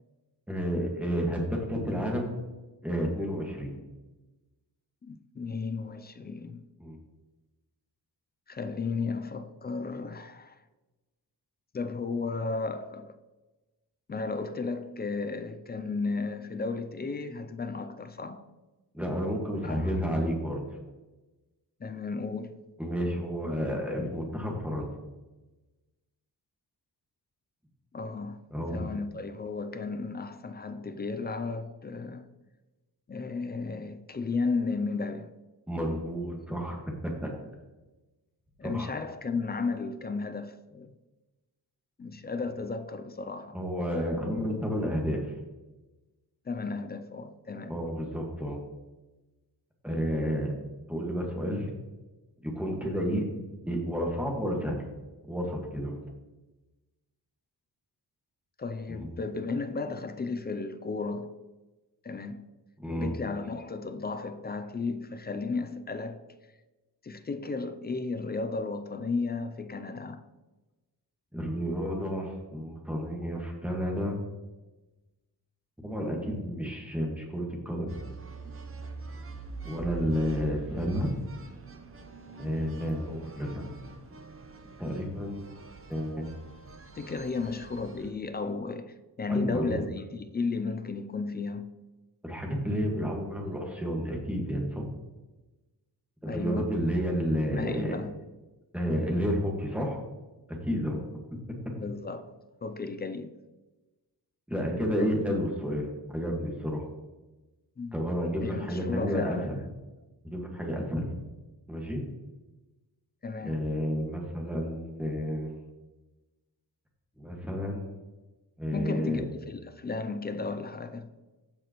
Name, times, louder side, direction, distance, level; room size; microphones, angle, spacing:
voice 1, 0.5-2.4 2.8-3.8 6.8-7.0 18.9-20.6 22.8-24.9 28.5-28.9 35.7-37.3 38.6-38.9 43.5-45.2 47.7-48.6 49.8-50.5 50.9-51.7 52.4-53.3 53.7-54.8 55.2-56.0 58.9-59.1 62.8-63.1 71.3-74.2 75.8-77.9 79.6-81.1 82.4-83.7 84.8-85.6 85.9-86.3 89.3-89.8 92.2-94.9 96.2-98.0 98.7-100.0 100.5-101.0 104.5-106.9 107.9-109.5 110.2-111.1 111.7-112.0 113.4-115.6 117.2-117.9 118.6-119.2, equal, 5° right, 1.6 m, -31 dB
voice 2, 5.0-6.6 8.5-10.6 11.7-13.2 14.1-18.5 19.6-20.0 21.8-22.6 27.9-28.4 28.7-32.3 33.1-35.3 38.6-40.9 42.0-43.6 46.5-47.8 58.6-61.3 62.0-62.5 62.9-66.2 67.0-70.2 87.0-91.7 96.3-96.7 97.5-98.1 101.8-102.3 102.6-103.3 105.0-105.4 107.8-108.0 108.4-109.5 113.2-113.6 118.7-121.1, left 4 dB, 25° left, 0.4 m, -34 dB
sound 1, 77.9-88.1, right 4 dB, 30° right, 0.7 m, -44 dB
15.0 x 5.0 x 3.0 m
wide cardioid pair, 155°, 41 cm